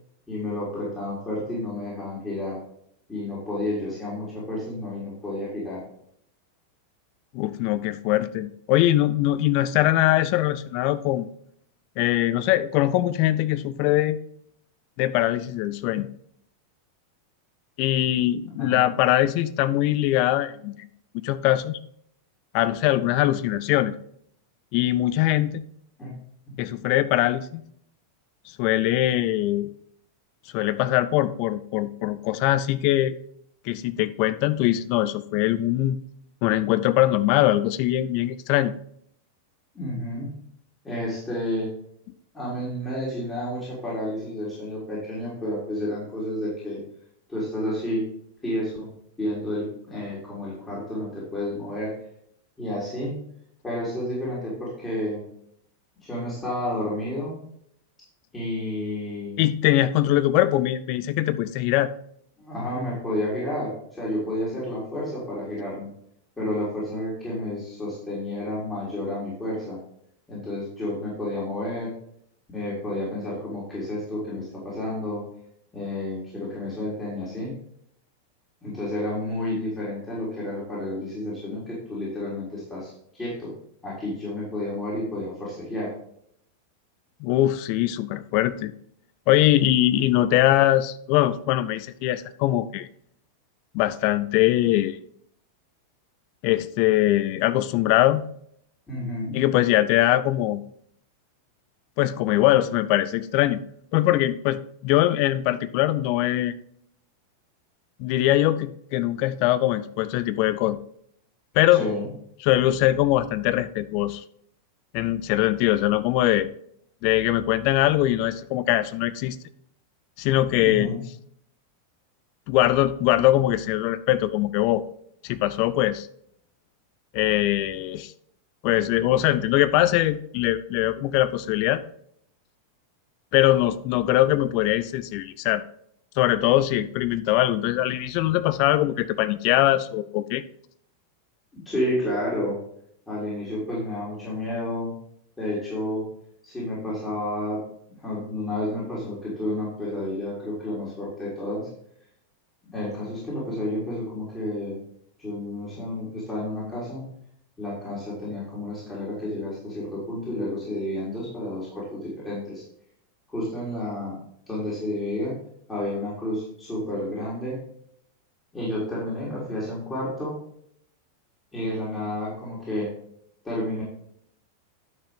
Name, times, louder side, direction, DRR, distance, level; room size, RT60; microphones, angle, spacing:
voice 1, 0.3-2.6 3.1-5.8 18.5-18.9 26.0-26.1 26.5-26.6 39.7-40.3 40.8-41.7 42.3-46.8 47.3-48.1 48.4-48.9 49.2-51.9 52.6-53.2 53.6-55.2 56.0-57.4 58.3-59.4 62.4-65.9 66.4-69.8 70.3-71.9 72.5-75.2 75.7-77.6 78.6-83.5 83.8-85.9 98.9-99.4 111.8-112.1 120.6-121.0 141.7-142.6 143.1-144.9 145.4-146.0 146.4-147.6 147.9-151.7 152.7-154.8 155.2-157.1 157.6-162.6 163.3-164.2 164.5-165.4 165.7-167.6 168.5-170.4 171.5-172.9 173.4-173.8, left 1 dB, 15° left, -7 dB, 3.7 m, -30 dB
voice 2, 7.3-11.3 12.0-14.2 15.0-16.1 17.8-20.9 21.2-21.8 22.5-23.9 24.7-25.6 26.6-27.6 28.6-29.7 30.5-33.2 33.7-36.0 36.4-38.7 59.4-61.9 87.2-88.7 89.3-92.9 93.7-95.0 96.4-98.3 99.3-100.6 102.0-103.6 103.9-106.5 108.0-110.8 111.5-111.9 112.4-114.2 114.9-116.5 117.0-119.4 120.2-120.9 122.5-124.8 125.2-126.1 127.1-128.1 128.6-131.8 133.3-135.6 136.2-140.4, left 14 dB, 45° left, 14 dB, 0.6 m, -22 dB
10.0 x 6.4 x 3.5 m, 0.68 s
figure-of-eight pair, 90°, 0 cm